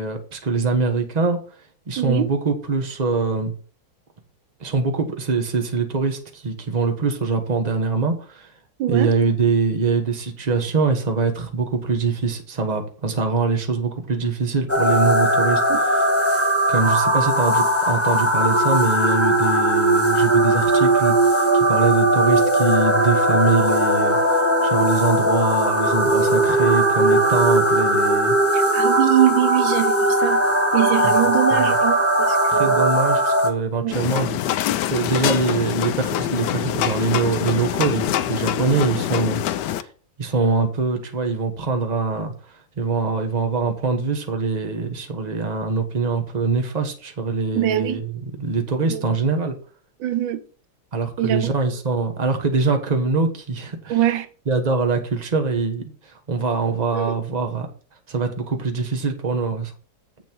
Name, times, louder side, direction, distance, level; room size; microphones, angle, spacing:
voice 1, 0.0-1.4 1.9-3.5 4.6-8.5 8.9-16.0 16.7-28.4 31.0-31.1 31.5-31.8 32.5-34.4 34.9-39.9 40.2-49.5 50.9-54.0 54.5-57.7 58.1-59.7, right 4 dB, 25° right, 1.2 m, -23 dB
voice 2, 2.0-2.3 8.8-9.1 15.5-15.8 28.5-30.4 30.7-33.0 33.8-34.1 47.5-48.0 48.9-49.0 50.0-50.4 51.2-51.5 53.9-54.3 56.9-57.1, right 13 dB, 90° right, 1.6 m, -23 dB
sound 1, 14.7-33.5, right 1 dB, 10° left, 0.9 m, -19 dB
sound 2, 33.9-39.8, left 12 dB, 70° left, 1.1 m, -25 dB
7.8 x 7.2 x 4.5 m
omnidirectional pair, 2.0 m